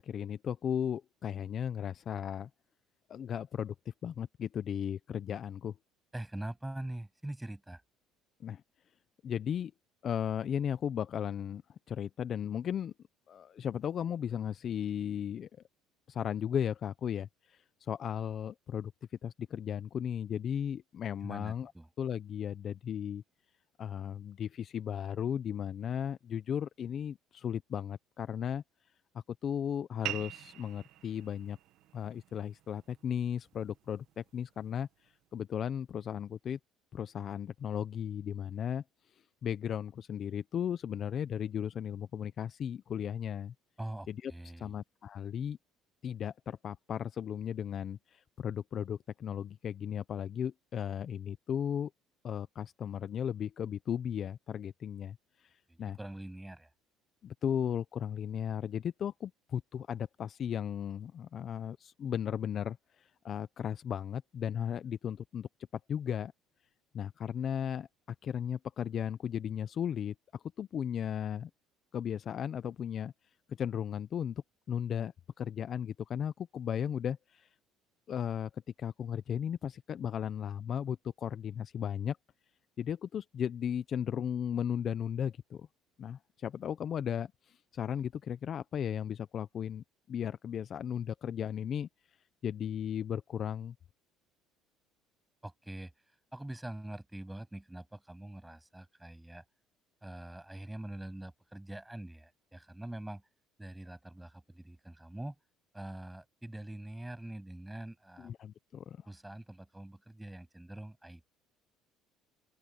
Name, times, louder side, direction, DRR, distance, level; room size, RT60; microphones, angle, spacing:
voice 1, 0.0-2.5 3.1-5.7 8.4-8.6 9.2-9.7 10.0-11.6 11.9-12.9 13.3-15.5 16.1-18.9 19.2-21.7 22.0-23.2 23.8-28.6 29.1-31.6 31.9-36.6 36.9-38.8 39.4-43.5 44.1-44.3 44.6-45.6 46.0-51.9 52.2-56.0 57.2-65.5 65.9-66.3 66.9-67.9 68.2-71.5 71.9-73.1 73.5-77.5 78.1-78.5 78.8-82.2 82.8-85.7 86.0-91.9 92.4-93.7 108.2-109.0, left 8 dB, 35° left, 0.5 m, -36 dB
voice 2, 6.1-7.8 21.2-21.9 43.8-44.8 55.7-56.7 95.4-95.9 96.3-99.4 100.0-103.2 103.6-105.4 105.7-108.3 109.1-111.3, right 1 dB, 5° right, 7.6 m, -44 dB
sound 1, 30.0-35.1, right 14 dB, 60° right, 1.0 m, -46 dB
open air
cardioid pair, 160°, 0 cm